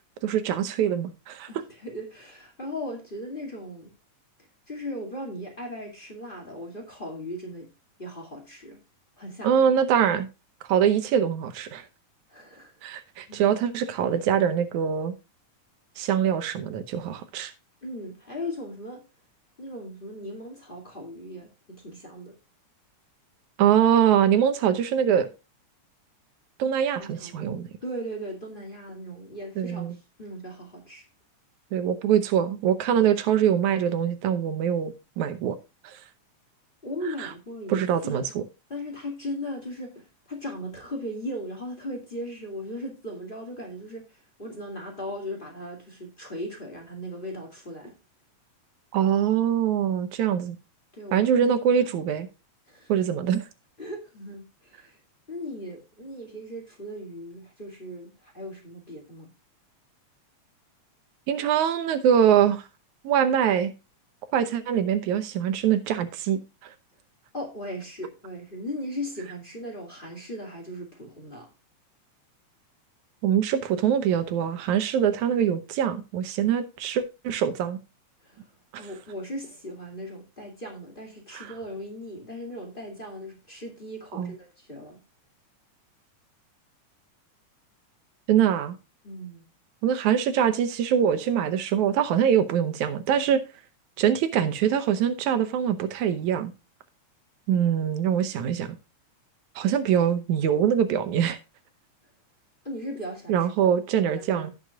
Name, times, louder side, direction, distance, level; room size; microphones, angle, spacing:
voice 1, 0.2-1.5 9.4-10.3 10.7-11.9 12.8-15.1 16.0-17.5 23.6-25.3 26.6-27.7 29.6-29.9 31.7-35.6 35.8-36.0 37.2-37.3 37.7-38.4 48.9-50.6 51.1-52.3 52.9-53.5 61.3-62.6 63.0-63.7 64.3-66.7 73.2-77.8 78.7-78.9 81.3-81.6 84.1-84.3 88.3-88.8 89.8-93.4 94.0-96.5 97.5-98.8 99.6-101.4 103.3-104.5, right 9 dB, 80° right, 2.3 m, -23 dB
voice 2, 1.5-3.9 4.7-7.7 8.0-8.8 9.2-9.7 12.3-12.9 13.3-13.4 17.8-19.0 19.6-22.4 27.0-27.5 27.8-31.0 36.8-38.3 38.7-47.9 50.9-51.5 51.8-51.9 52.7-52.9 53.8-55.0 55.3-59.3 67.3-71.5 78.2-78.5 78.8-85.0 89.0-89.5 102.6-103.8 104.2-104.5, equal, 20° left, 2.2 m, -38 dB
17.0 x 6.7 x 2.4 m
omnidirectional pair, 3.4 m